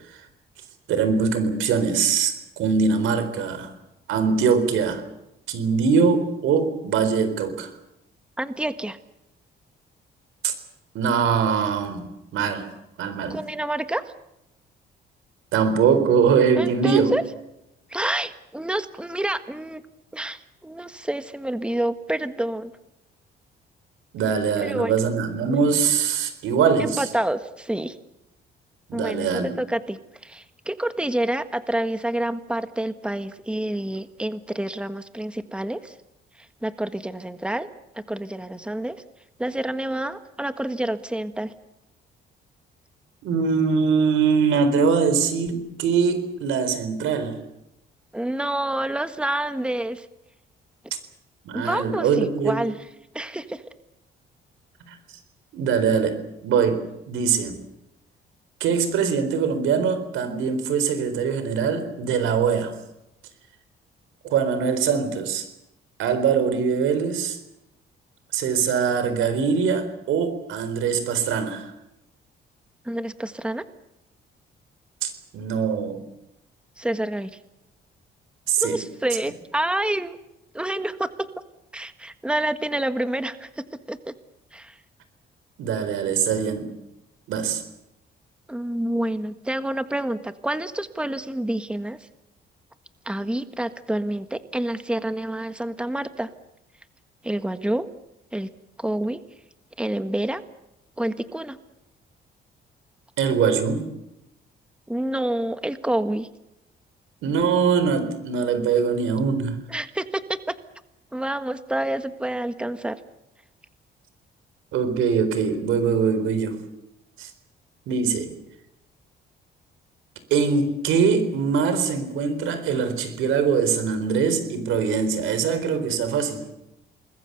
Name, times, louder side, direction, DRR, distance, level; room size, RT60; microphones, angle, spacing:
voice 1, 0.9-3.7 4.1-5.0 5.5-7.7 10.4-10.5 10.9-12.0 12.3-12.7 13.0-13.4 15.5-17.1 24.1-27.0 28.9-29.5 43.2-47.4 51.4-52.6 54.9-55.0 55.5-57.6 58.6-62.7 64.3-65.5 66.0-67.4 68.3-71.7 75.0-76.0 78.5-78.8 85.6-86.7 87.3-87.6 103.2-103.9 107.2-109.6 114.7-116.6 117.2-117.3 117.9-118.3 120.3-126.4, right 6 dB, 90° right, 10 dB, 4.2 m, -22 dB
voice 2, 8.4-9.0 13.3-14.1 16.6-17.2 17.9-19.8 20.1-22.7 24.6-24.9 26.8-28.0 28.9-35.9 36.4-37.7 37.9-39.0 39.4-41.5 48.1-50.1 51.5-52.8 53.1-53.6 72.8-73.6 76.8-77.4 78.6-80.2 80.5-81.3 81.7-84.1 84.5-84.8 88.5-92.0 93.0-96.3 97.2-97.9 98.3-98.5 98.8-99.2 99.8-100.4 101.0-101.6 104.9-106.3 109.7-110.5 111.1-113.0, right 1 dB, 5° right, 10 dB, 1.5 m, -28 dB
28.5 x 21.5 x 6.9 m, 0.88 s
cardioid pair, 90°, 20 cm